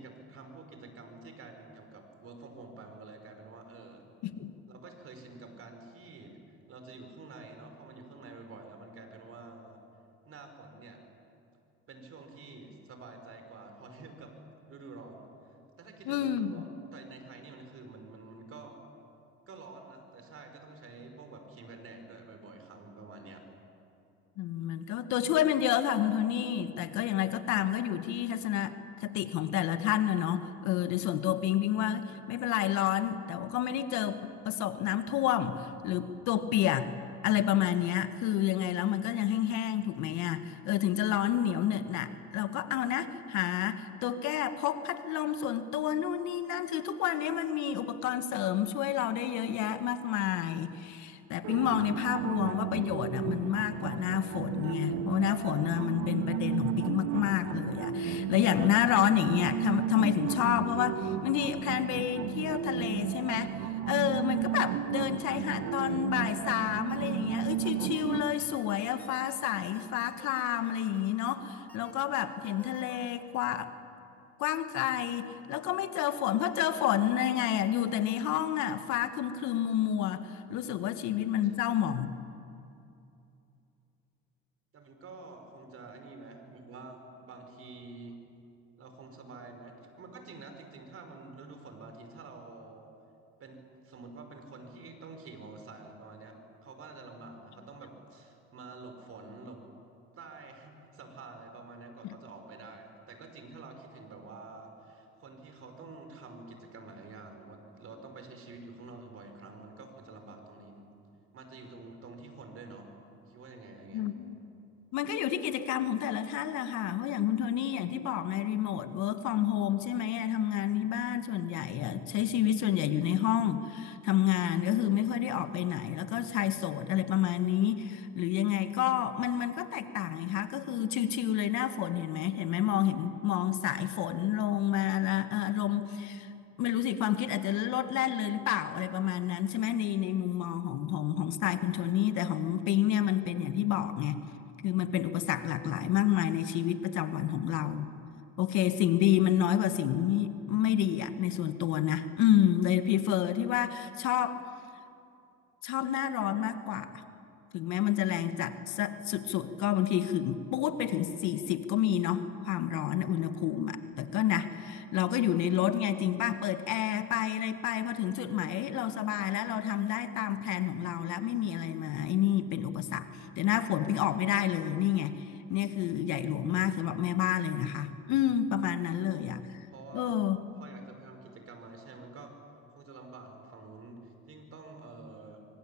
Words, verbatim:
กับทำพวกกิจกรรมที่กลายเป็นเกี่ยวกับ work from home ไปมันก็เลยกลายเป็นว่าเออเราก็เคยชินกับการที่เราจะอยู่ข้างในเนาะพอมันอยู่ข้างในบ่อยๆแล้วมันกลายเป็นว่าหน้าฝนเนี่ยเป็นช่วงที่สบายใจกว่าพอเทียบกับฤดูร้อนแต่ถ้าคิดอืถึงฤมดูร้อนแต่ในไทยนี่มันคือมันมันมันก็ก็ร้อนนะแต่ใช่ก็ต้องใช้พวกแบบครีมกันแดดด้วยบ่อยๆครั้งประมาณเนี้ยอืมมันก็ตัวช่วยมันเยอะค่ะคุณโทนี่แต่ก็อย่างไรก็ตามก็อยู่ที่ทัศนคติของแต่ละท่านนะเนาะเออในส่วนตัวปิงปิงว่าไม่เป็นไรร้อนแต่ว่าก็ไม่ได้เจอประสบน้ำท่วมหรือตัวเปียกอะไรประมาณเนี้ยคือยังไงแล้วมันก็ยังแห้งๆถูกไหมอ่ะเออถึงจะร้อนเหนียวเหนอะหนะเราก็เอานะหาตัวแก้พกพัดลมส่วนตัวนู่นนี่นั่นคือทุกวันนี้มันมีอุปกรณ์เสริมช่วยเราได้เยอะแยะมากมาย แต่ปิ๊งมองในภาพรวมว่าประโยชน์อ่ะมันมากกว่าหน้าฝนไงเพราะหน้าฝนนะมันเป็นประเด็นของปิ๊งมากๆเลยอ่ะแล้วอย่างหน้าร้อนอย่างเงี้ยทำทำไมถึงชอบเพราะว่าบางทีแพลนไปเที่ยวทะเลใช่ไหมเออมันก็แบบเดินชายหาดตอนบ่ายสามอะไรอย่างเงี้ยเออชิลๆเลยสวยอะฟ้าใสฟ้าครามอะไรอย่างงี้เนาะแล้วก็แบบเห็นทะเลกว้างกว้างไกลแล้วก็ไม่เจอฝนเพราะเจอฝนยังไงอ่ะอยู่แต่ในห้องอ่ะฟ้าครึมๆมัวๆรู้สึกว่าชีวิตมันเศร้าหมองแต่มันก็คงจะไอ้นี่ไหมแบบว่าบางทีเราคงสบายไหมมันก็จริงนะจริงๆถ้ามันฤดูฝนบางทีถ้าเราเป็นสมมติว่าเป็นคนที่ต้องขี่มอเตอร์ไซค์อะไรประมาณเนี้ยเขาก็จะลำบากเขาต้องแบบมาหลบฝนหลบใต้สะพานอะไรประมาณนี้ก่อนเขาจะออกไปได้แต่ก็จริงถ้าเราคิดถึงแบบว่าคนที่เขาต้องทำกิจกรรมหลายอย่างหรือว่าเราต้องไปใช้ชีวิตอยู่ข้างนอกบ่อยครั้งมันก็คงจะลำบากตรงนี้มันจะอยู่ตรงตรงที่คนด้วยเนาะคิดว่ายังไงอะไรเงี้ยมันก็อยู่ที่กิจกรรมของแต่ละท่านแหละค่ะเพราะอย่างคุณโทนี่อย่างที่บอกในรีโมทเวิร์กฟอร์มโฮมใช่ไหมทำงานที่บ้านส่วนใหญ่อะใช้ชีวิตส่วนใหญ่อยู่ในห้องทำงานก็คือไม่ค่อยได้ออกไปไหนแล้วก็ชายโสดอะไรประมาณนี้หรือยังไงก็มันมันก็แตกต่างไงคะก็คือชิลๆเลยหน้าฝนเห็นไหมเห็นไหมมองเห็นมองสายฝนลงมาละอารมณ์ไม่รู้สิความคิดอาจจะลดแล่นเลยหรือเปล่าอะไรประมาณนั้นใช่ไหมในในมุมมองของของของสไตล์คุณโทนี่แต่ของปิงเนี่ยมันเป็นอย่างที่บอกไงคือมันเป็นอุปสรรคหลากหลายมากมายในชีวิตประจำวันของเราโอเคสิ่งดีมันน้อยกว่าสิ่งไม่ดีอะในส่วนตัวนะอืมเลยพรีเฟอร์ที่ว่าชอบชอบหน้าร้อนมากกว่าถึงแม้มันจะแรงจัดสุดๆก็บางทีขึ้นปู๊ดไปถึงสี่สิบก็มีเนาะความร้อนอุณหภูมิอะแต่ก็นะเราก็อยู่ในรถไงจริงป่ะเปิดแอร์ไปอะไรไปพอถึงจุดหมายเราสบายแล้วเราทำได้ตามแผนของเราแล้วไม่มีอะไรมาไอ้นี่เป็นอุปสรรคแต่หน้าฝนปิ๊งออกไม่ได้เลยนี่ไงเนี่ยคือใหญ่หลวงมากสำหรับแม่บ้านเลยนะคะอืมประมาณนั้นเลยอ่ะเออพออยากจะไปทำกิจกรรมอะไรใช่มันก็คงจะลำบากฝั่งนู้นยิ่งต้องเอ่อ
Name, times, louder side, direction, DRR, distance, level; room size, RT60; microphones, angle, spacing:
voice 1, 0.0-4.1 4.7-9.8 10.2-11.0 11.9-14.4 14.7-15.3 15.8-18.8 19.5-23.5 81.4-81.5 84.7-88.2 88.8-92.9 93.4-99.6 100.1-110.9 111.3-112.9 113.3-114.1 178.8-178.9 179.7-180.2 180.6-182.3 182.7-185.5, right 3 dB, 50° right, 6 dB, 5.7 m, -48 dB
voice 2, 4.2-4.5 16.0-16.6 24.4-28.7 29.0-36.9 37.2-63.5 63.8-73.7 74.4-82.1 102.0-102.1 113.9-114.3 114.9-136.3 136.6-144.2 144.6-147.9 148.4-154.4 155.6-157.0 157.5-173.1 173.4-179.7 179.9-180.4, left 11 dB, 75° left, 10 dB, 1.7 m, -29 dB
sound 1, 51.4-68.2, right 11 dB, 75° right, 1.9 m, -33 dB
sound 2, 65.8-66.5 66.9-71.3 71.7-73.1, left 1 dB, 5° left, 5.2 m, -53 dB
25.0 x 25.0 x 8.7 m, 2.6 s
supercardioid pair, 90°, 29 cm